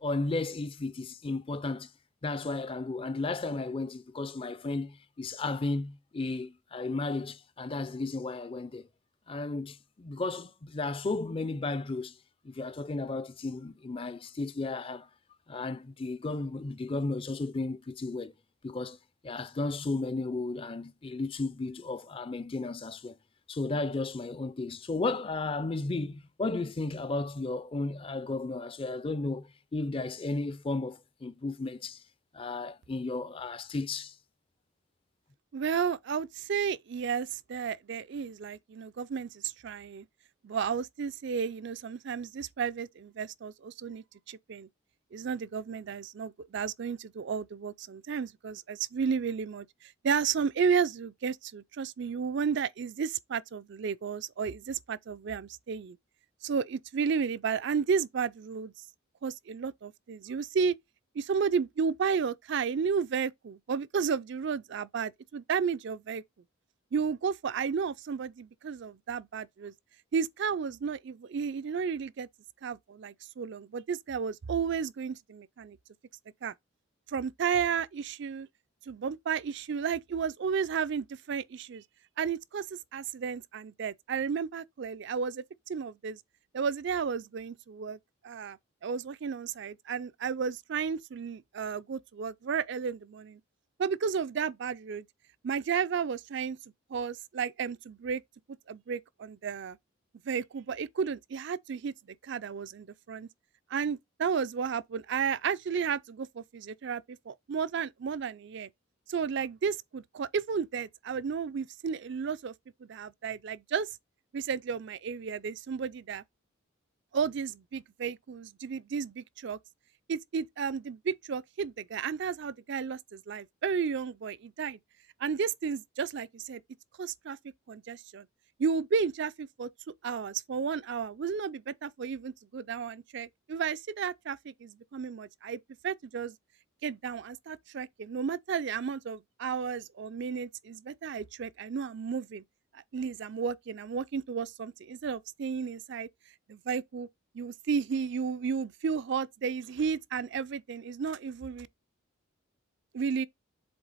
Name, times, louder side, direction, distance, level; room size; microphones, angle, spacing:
voice 1, 0.0-1.9 2.2-8.9 9.3-12.2 12.4-15.1 15.5-18.3 18.6-19.0 19.2-23.2 23.5-32.0 32.3-34.2, left 3 dB, 25° left, 0.4 m, -34 dB
voice 2, 35.5-40.0 40.4-44.7 45.1-56.0 56.4-58.7 59.2-60.8 61.1-66.2 66.9-69.7 70.1-72.3 72.6-75.8 76.4-76.5 77.1-78.5 78.9-81.8 82.2-86.2 86.5-88.0 88.2-93.4 93.8-95.1 95.4-96.6 96.9-98.2 98.7-99.8 100.3-103.3 103.7-108.7 109.1-112.5 112.8-113.9 114.3-116.2 117.1-119.6 120.1-124.8 125.2-126.6 127.0-127.4 127.7-128.3 128.6-129.7 130.0-136.3 136.8-142.4 142.7-146.1 146.5-147.1 147.3-151.7 152.9-153.3, right 6 dB, 60° right, 0.4 m, -33 dB
7.8 x 3.6 x 4.1 m
head